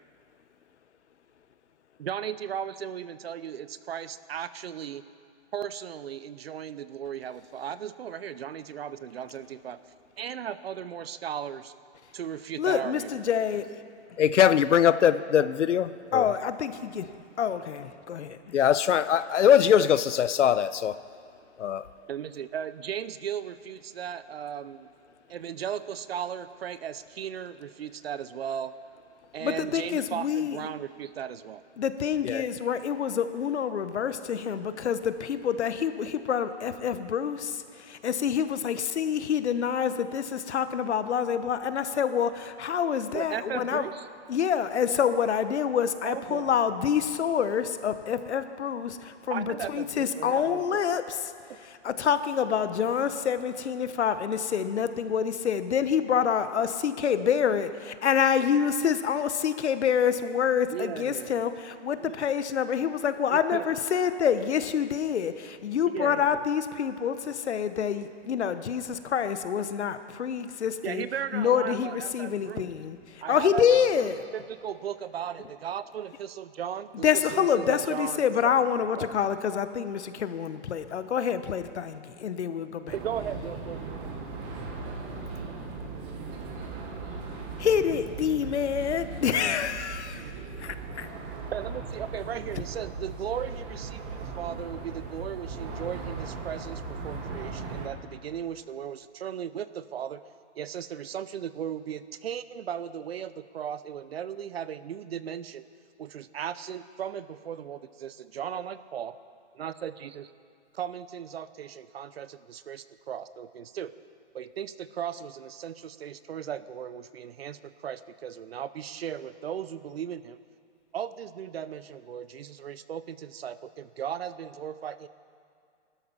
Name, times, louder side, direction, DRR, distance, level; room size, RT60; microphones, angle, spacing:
voice 1, 2.0-5.0 5.5-9.8 10.2-11.7 12.1-13.1 22.1-24.9 25.3-28.7 29.3-31.6 43.1-44.1 46.0-46.5 49.3-50.8 60.7-61.4 62.0-62.2 63.3-63.6 65.9-66.4 70.8-72.7 73.2-78.6 79.0-79.1 82.9-84.1 91.5-100.2 100.5-105.7 106.0-109.1 109.6-110.3 110.7-113.9 114.3-120.4 120.9-125.1, right 9 dB, 60° right, 15 dB, 0.7 m, -36 dB
voice 2, 12.6-13.6 16.1-17.0 17.4-18.6 29.4-30.6 31.8-43.9 44.3-51.2 51.6-71.0 71.3-74.2 77.0-82.9 87.6-90.3 90.6-91.1, left 8 dB, 70° left, 11 dB, 1.1 m, -27 dB
voice 3, 14.2-16.3 18.5-21.0 21.6-21.9 32.2-32.4, left 9 dB, 85° left, 15 dB, 0.8 m, -22 dB
sound 1, 82.9-97.9, right 4 dB, 15° right, 1.1 m, -38 dB
20.0 x 12.5 x 5.5 m, 2.4 s
hypercardioid pair, 165°, 35 cm